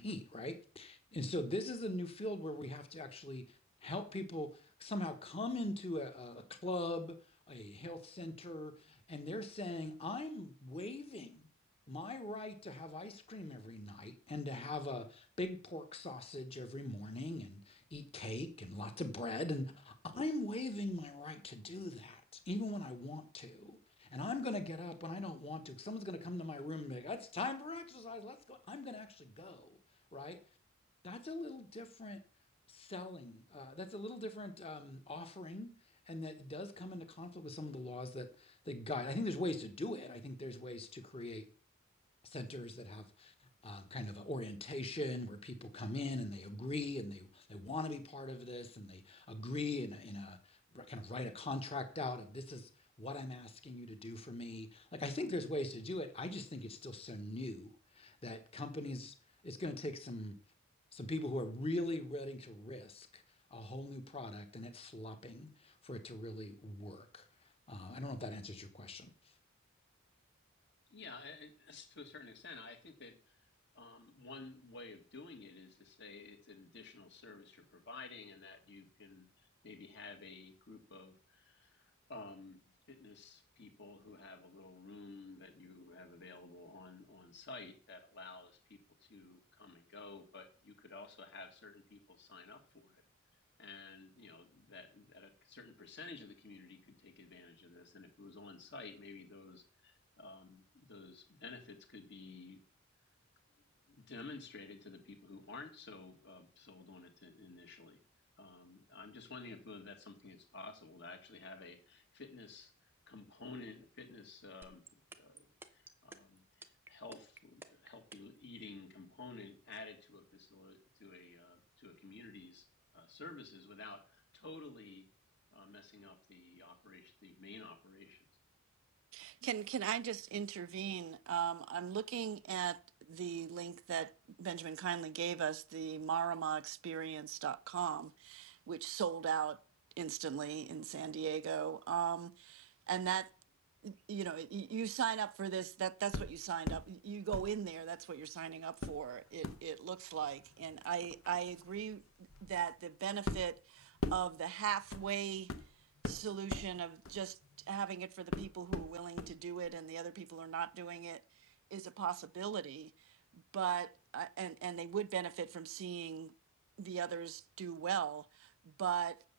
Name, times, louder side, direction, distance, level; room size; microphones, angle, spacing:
voice 1, 0.0-7.2 7.5-11.5 11.9-29.8 30.1-30.4 31.0-32.2 32.7-35.7 36.1-41.4 42.2-43.3 43.6-52.7 53.0-59.1 59.4-60.3 60.9-63.2 63.5-67.3 67.7-69.1, left 2 dB, 30° left, 1.1 m, -42 dB
voice 2, 70.9-73.4 73.7-93.0 93.6-102.6 103.9-108.0 108.4-122.7 122.9-125.1 125.5-128.2, left 3 dB, 55° left, 1.9 m, -53 dB
sound 1, 114.6-118.4, right 2 dB, 10° right, 0.8 m, -52 dB
voice 3, 129.1-134.1 134.4-139.6 140.0-143.3 143.8-155.5 156.0-157.4 157.7-161.2 161.7-162.9 163.3-166.3 166.8-169.2, right 8 dB, 70° right, 0.3 m, -38 dB
sound 2, 146.1-146.9 147.3-148.3 148.8-157.9 158.3-159.3 159.6-159.7, left 2 dB, 80° left, 0.9 m, -43 dB
7.7 x 7.1 x 6.9 m
head